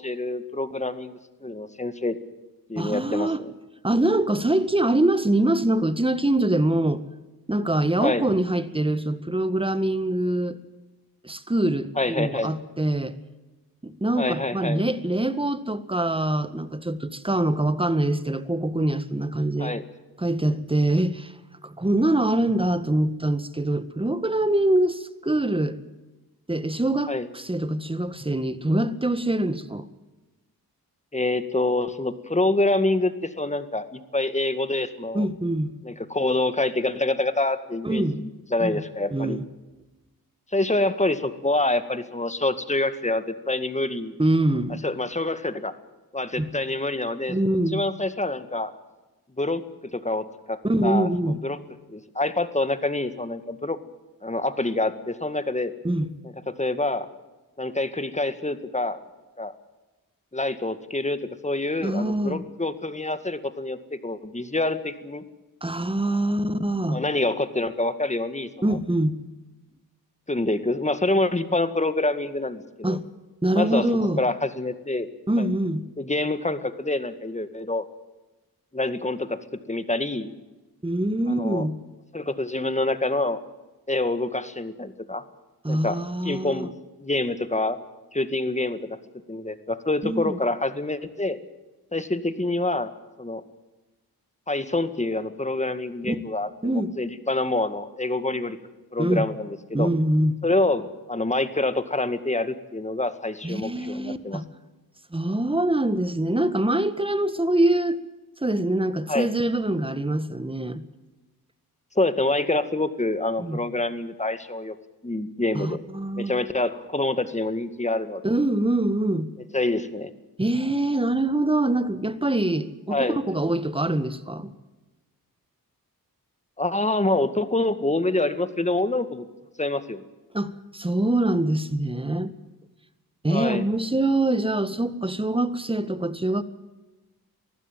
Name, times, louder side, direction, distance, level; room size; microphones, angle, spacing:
voice 1, 0.0-2.2 2.7-3.5 8.0-8.2 12.0-12.5 14.2-14.8 19.6-19.9 27.1-27.3 31.1-35.3 35.8-39.4 40.5-44.1 44.8-45.7 46.1-48.7 49.4-51.6 51.9-53.8 54.2-55.7 56.2-57.1 57.6-59.0 59.4-59.5 60.3-65.2 66.9-68.8 70.3-73.0 73.5-73.9 74.2-75.1 75.4-75.5 76.0-77.9 78.7-80.3 81.3-81.7 82.1-83.4 83.9-85.2 85.7-86.7 87.0-87.8 88.1-89.0 89.3-91.4 91.9-92.9 93.2-93.4 94.5-98.6 98.9-99.9 100.4-104.4 109.1-109.3 112.0-114.8 115.0-115.8 116.2-118.2 119.5-120.1 122.9-123.2 126.6-129.3 129.6-130.0 133.3-133.6, left 2 dB, 20° left, 2.0 m, -26 dB
voice 2, 2.8-3.4 3.8-7.0 7.5-10.6 11.2-13.2 13.8-19.7 20.2-21.3 21.6-25.8 26.5-29.9 35.1-35.7 37.8-38.2 38.6-38.8 39.1-39.4 44.2-44.8 46.4-46.5 47.3-47.8 50.6-51.4 55.8-56.1 61.8-62.4 65.6-67.0 68.6-69.2 72.8-73.0 73.4-74.2 75.3-75.8 80.8-81.8 85.6-86.7 90.0-90.4 96.0-96.2 96.6-96.9 99.0-99.3 99.7-100.3 103.4-104.4 105.1-108.0 108.4-110.8 113.4-113.6 115.5-116.3 118.2-119.3 120.4-124.5 130.3-132.3 133.2-136.4, right 1 dB, 15° right, 1.7 m, -24 dB
23.5 x 15.5 x 9.2 m
cardioid pair, 70°, 37 cm